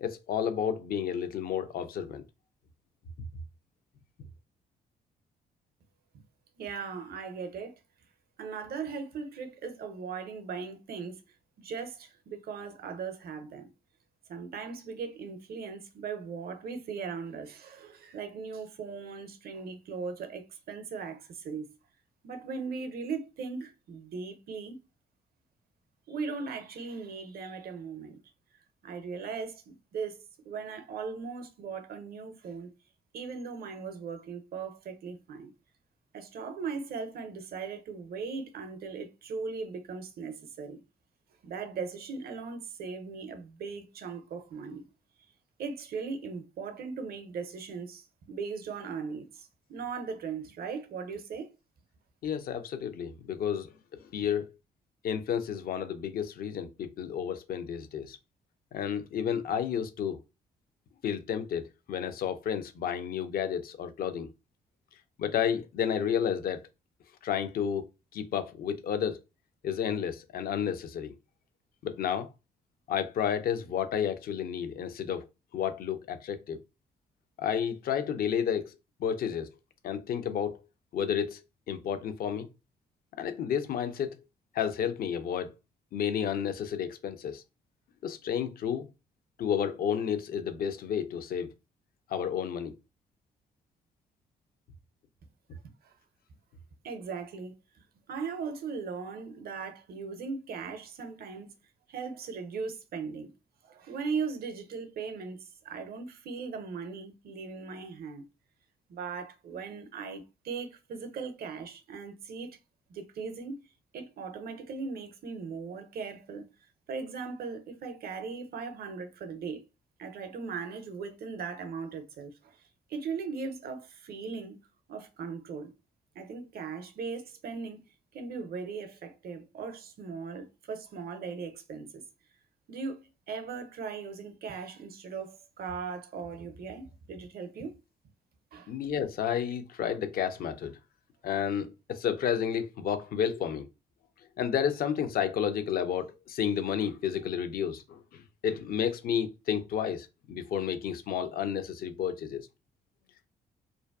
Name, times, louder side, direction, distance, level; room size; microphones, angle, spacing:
voice 1, 0.0-2.2 52.2-54.5 55.0-58.2 58.7-60.2 61.0-64.3 65.2-66.6 67.2-69.2 69.6-71.1 71.8-72.3 72.9-75.3 75.5-76.6 77.4-78.7 79.0-79.5 79.8-80.6 80.9-81.4 81.7-82.5 83.2-84.2 84.5-85.5 85.9-87.4 88.0-88.9 89.4-91.5 92.1-92.8 138.7-140.8 141.2-143.6 144.4-152.5, left 8 dB, 45° left, 0.5 m, -31 dB
voice 2, 6.6-7.8 8.4-11.2 11.6-13.7 14.3-21.7 22.2-24.8 26.1-28.2 28.8-32.7 33.1-35.5 36.1-40.8 41.4-44.8 45.6-51.5 95.8-95.9 96.8-97.5 98.1-101.5 101.9-103.3 103.6-108.3 108.9-112.6 112.9-113.6 113.9-116.5 116.9-119.6 120.0-122.6 122.9-124.6 124.9-125.7 126.1-127.8 128.1-132.0 132.7-133.0 133.3-137.8 138.5-138.7, right 5 dB, 50° right, 0.6 m, -38 dB
2.5 x 2.2 x 2.3 m
figure-of-eight pair, 40°, 21 cm